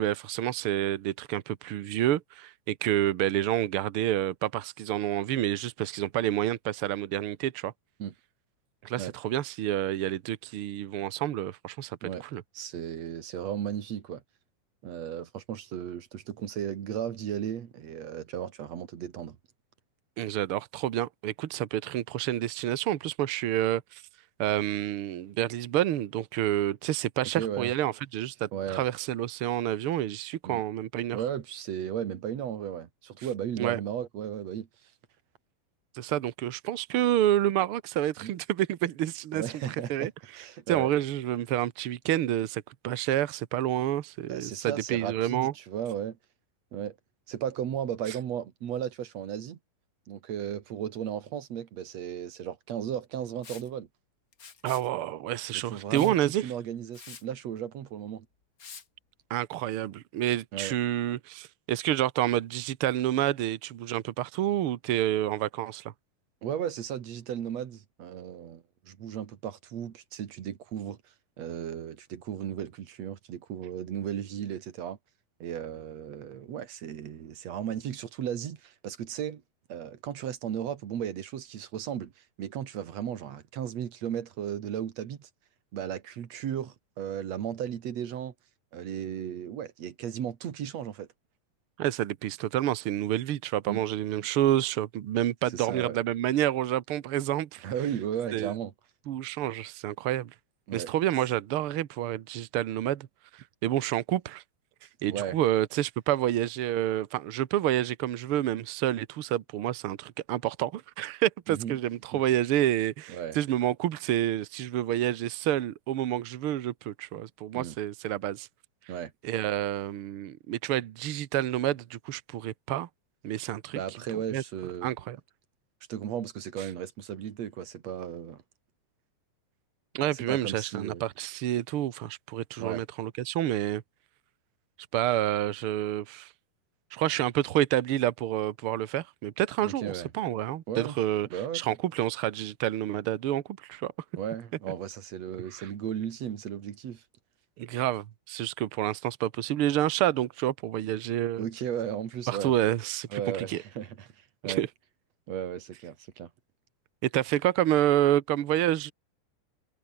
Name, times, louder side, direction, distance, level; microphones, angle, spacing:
voice 1, 0.0-7.7 8.8-12.0 12.3-12.4 20.2-24.0 24.4-31.2 33.6-33.8 35.9-40.1 40.7-45.5 54.6-56.5 59.3-65.9 91.8-97.6 98.3-98.5 99.1-100.3 100.7-103.1 103.3-104.4 105.0-118.5 119.2-122.9 123.2-123.8 124.3-124.4 124.8-125.2 129.9-133.8 134.9-136.3 136.9-143.9 145.6-145.7 147.6-151.4 152.3-153.6 154.4-154.7 157.0-158.9, right 13 dB, 85° right, 1.2 m, -28 dB
voice 2, 12.5-14.2 14.8-19.4 27.3-27.7 28.5-28.9 30.4-30.6 31.1-34.7 38.2-38.3 39.3-40.9 44.3-46.2 46.7-47.0 47.3-49.6 50.1-53.9 55.5-58.3 60.5-60.8 66.4-71.0 71.4-75.0 75.4-79.4 79.7-82.1 82.4-85.3 85.7-88.3 88.7-91.1 93.7-93.8 95.5-96.0 97.6-98.7 100.7-100.9 104.8-105.4 111.5-111.8 112.1-112.2 113.1-113.4 117.5-117.8 118.9-119.1 123.7-124.9 125.9-128.4 130.1-131.0 132.6-132.8 139.6-140.1 140.7-140.9 141.3-141.6 144.2-147.0 151.4-152.5 153.1-154.6 155.3-156.3, right 9 dB, 55° right, 2.6 m, -35 dB
Liquid, 53.4-53.7 54.3-54.9 55.9-56.2 56.6-56.7 56.9-57.2 58.6-58.8, left 6 dB, 35° left, 1.4 m, -46 dB
omnidirectional pair, 4.1 m